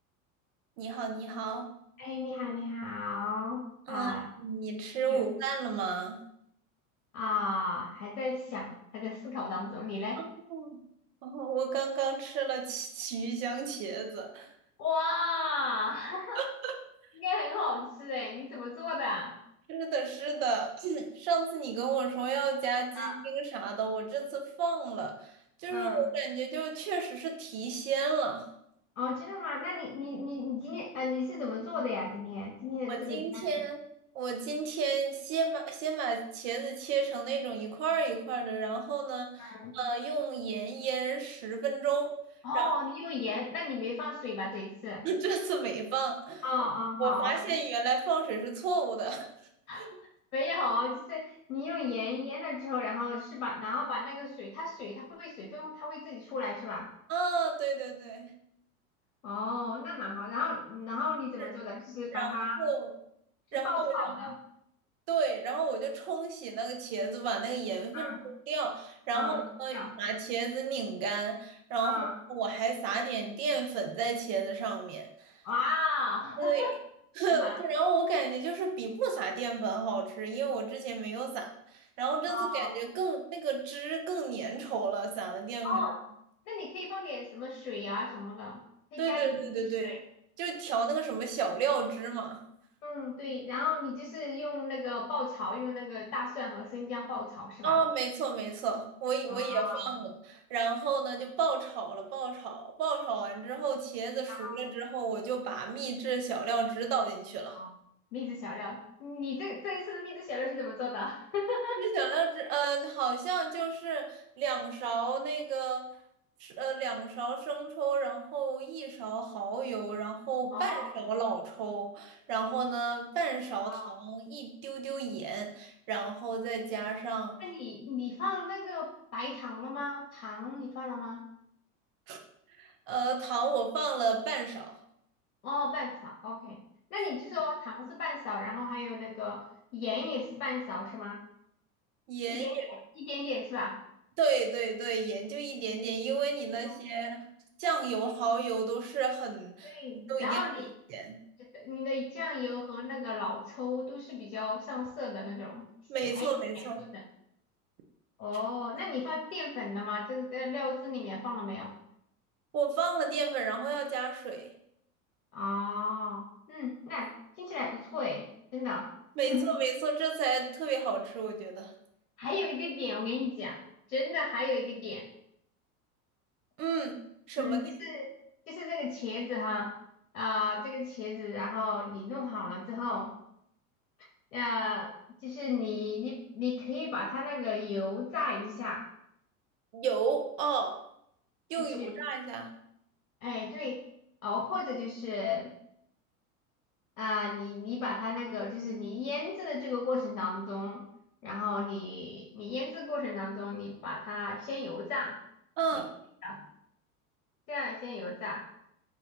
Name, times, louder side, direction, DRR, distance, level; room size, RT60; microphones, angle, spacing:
voice 1, 0.8-1.7 3.9-6.2 10.2-10.8 11.2-14.5 16.4-16.7 19.7-25.3 25.6-28.4 32.9-33.8 34.1-42.1 42.5-42.7 45.0-46.4 47.0-49.3 49.8-49.9 57.1-58.3 61.4-61.5 62.1-62.9 63.5-64.1 65.1-75.3 76.4-76.7 77.2-81.5 82.0-85.8 89.0-89.9 90.4-92.4 97.6-107.6 111.8-115.8 116.4-127.4 132.1-132.2 132.6-134.8 142.1-142.7 144.2-147.3 147.6-150.4 150.9-151.2 155.9-156.8 162.5-164.5 169.2-171.7 176.6-177.7 189.7-190.8 191.5-192.5 205.6-205.9, right 5 dB, 40° right, 4 dB, 0.4 m, -32 dB
voice 2, 2.0-4.3 5.1-5.3 7.1-10.2 14.8-16.5 17.1-19.3 22.9-23.1 25.7-26.0 29.0-33.6 39.4-39.7 42.4-45.0 46.4-47.4 49.7-49.9 50.3-56.9 59.2-62.6 63.5-64.3 67.9-68.2 69.1-69.4 69.7-69.9 71.8-72.1 75.4-76.7 77.3-77.6 82.3-82.7 85.6-86.0 86.5-88.6 88.9-89.3 89.8-90.0 92.8-97.8 99.3-99.9 104.3-104.6 107.5-107.7 108.1-111.8 112.1-112.2 120.5-120.9 123.6-123.9 127.4-131.2 135.4-136.6 136.9-139.5 139.7-141.2 142.3-143.8 149.6-150.7 151.5-155.7 156.0-156.3 156.8-157.0 158.2-161.7 165.3-168.3 168.5-168.9 169.3-169.5 172.2-175.1 177.4-178.1 178.5-179.7 180.1-183.1 184.3-184.9 185.2-188.9 191.6-191.9 193.2-193.8 194.2-195.5 197.0-200.8 201.2-205.2 205.7-205.8 206.2-206.4 207.5-208.5, left 3 dB, 75° left, -1 dB, 0.6 m, -34 dB
2.2 x 2.0 x 2.7 m, 0.73 s
hypercardioid pair, 90°, 43 cm